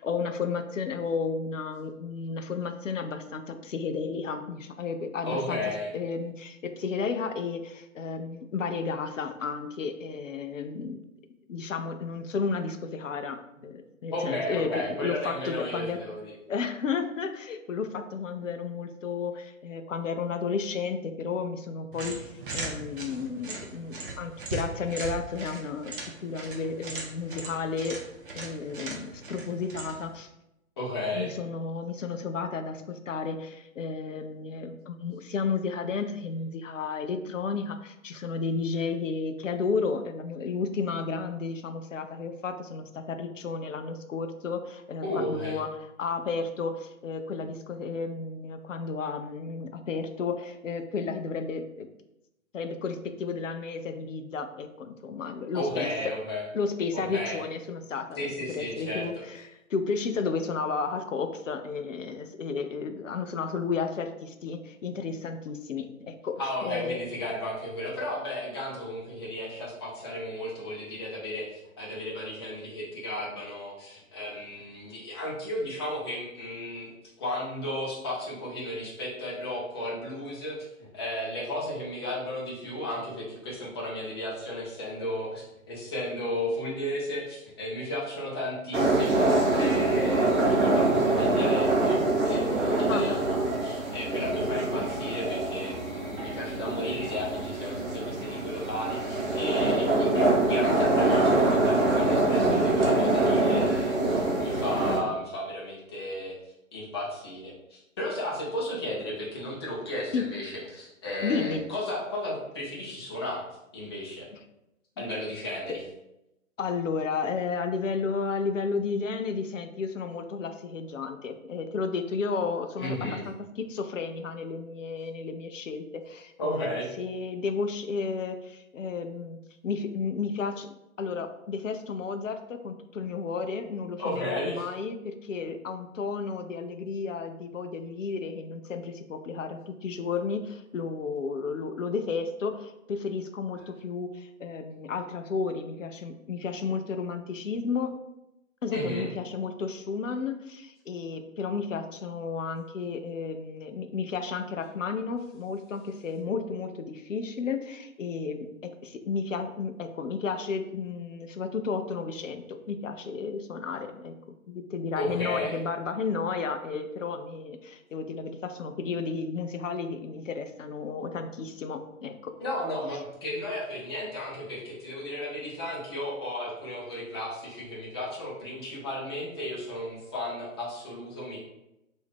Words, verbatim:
ho una formazione, ho una, una formazione abbastanza psichedelica, diciamo, eh, abbastanza Ok. eh, eh, psichedelica e ehm, variegata anche. ehm, diciamo, non sono una discotecara, eh, nel senso, Okay, eh, okay, l'ho quello fatto nemmeno io, quando ti ero, devo dire. l'ho fatto quando ero molto, eh, quando ero un adolescente, però mi sono poi ehm, mh, anche grazie al mio ragazzo che ha una cultura eh, musicale eh, spropositata, mi Okay. sono, mi sono trovata ad ascoltare ehm, eh, mu- sia musica dance che musica elettronica. Ci sono dei D J che adoro. eh, la mia- L'ultima grande, diciamo, serata che ho fatto sono stata a Riccione l'anno scorso, eh, Uh, quando ha, ha aperto eh, quella disco, ehm, quando ha mm, aperto eh, quella che dovrebbe, eh, sarebbe corrispettivo dell'Amnesia di Ibiza, ecco, insomma, lo lo okay, Space. okay, Lo Space a okay. Riccione sono stata, Sì, ecco, sì, per sì, essere più, certo. più precisa, dove suonava Hal Cox e, e hanno suonato lui e altri artisti interessantissimi. Ecco, Ah, okay, quindi ti eh, garba anche quello. Però vabbè, Ganzo comunque che riesce a spaziare molto, voglio dire, ad avere, ad avere vari generi che ti garbano. Ehm, anch'io diciamo che mh, quando spazio un pochino rispetto al rock o al blues, eh, le cose che mi garbano di più, anche perché questa è un po' la mia deviazione essendo, essendo pugliese, eh, mi piacciono tantissimo le- i ritmi dialetti, sì, i ah, dialetti. Eh, quella mi fa impazzire perché mm, mi piace da morire sia che ci siano tutte queste lingue locali e, e quindi grazie al bravissimo chitarrista che hanno espresso di quella cosa lì eh, mi fa, mi fa veramente impazzire. Però se, ah, se posso chiedere, perché non te l'ho chiesto sì, invece, eh, dimmi. cosa, cosa preferisci suonare invece a livello di generi? Allora, eh, a livello, a livello di generi, senti, io sono molto classicheggiante. Eh, te l'ho detto, io sono Mhm. abbastanza schizofrenica nelle mie, nelle mie scelte. Ok. Eh, se devo, sc- eh, ehm, mi, fi- mi piace, allora, detesto Mozart con tutto il mio cuore, non lo Ok. suonerò mai perché ha un tono di allegria, di voglia di vivere che non sempre si può applicare a tutti i giorni, lo lo- lo detesto. Preferisco molto più ehm, altri autori, mi piace, mi piace molto il romanticismo, ad esempio a me Mhm. piace molto Schumann, e, però mi piacciono anche, ehm, mi, mi piace anche Rachmaninoff molto, anche se è molto molto difficile, e, ecco, sì, mi, pia- ecco, mi piace mh, soprattutto otto novecento, mi piace suonare, ecco, te dirai che Ok. noia, che barba, che noia, eh, però a me, devo dire la verità, sono periodi musicali che mi interessano tantissimo, ecco. No, no, ma che noia per niente, anche perché ti devo dire la verità, anch'io ho alcuni autori classici che mi piacciono, principalmente io sono un fan assoluto, mi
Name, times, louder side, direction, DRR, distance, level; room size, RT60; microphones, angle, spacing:
voice 1, 0.0-5.6 5.9-11.0 11.5-16.0 16.5-25.9 26.2-28.0 28.3-30.3 31.1-51.9 52.5-55.9 56.5-66.4 66.6-67.0 92.9-93.0 110.1-110.2 111.2-111.6 114.3-114.4 116.6-129.4 129.6-148.0 148.6-164.1 164.5-172.3, left 5 dB, 65° left, 8 dB, 0.5 m, -32 dB
voice 2, 5.2-5.9 14.1-16.3 30.8-31.3 45.0-45.6 55.5-56.5 56.9-57.4 58.1-59.1 66.4-76.9 77.2-106.4 106.7-113.4 113.7-114.3 115.0-115.8 122.8-123.2 126.4-126.9 134.0-134.7 148.7-149.1 165.0-165.6 172.4-181.4, left 1 dB, 20° left, -4 dB, 0.6 m, -34 dB
sound 1, 21.9-30.1, right 3 dB, 40° right, 0.6 m, -39 dB
sound 2, 88.7-105.0, right 2 dB, 55° right, 1.2 m, -25 dB
3.0 x 2.6 x 3.5 m, 0.88 s
figure-of-eight pair, 130°, 41 cm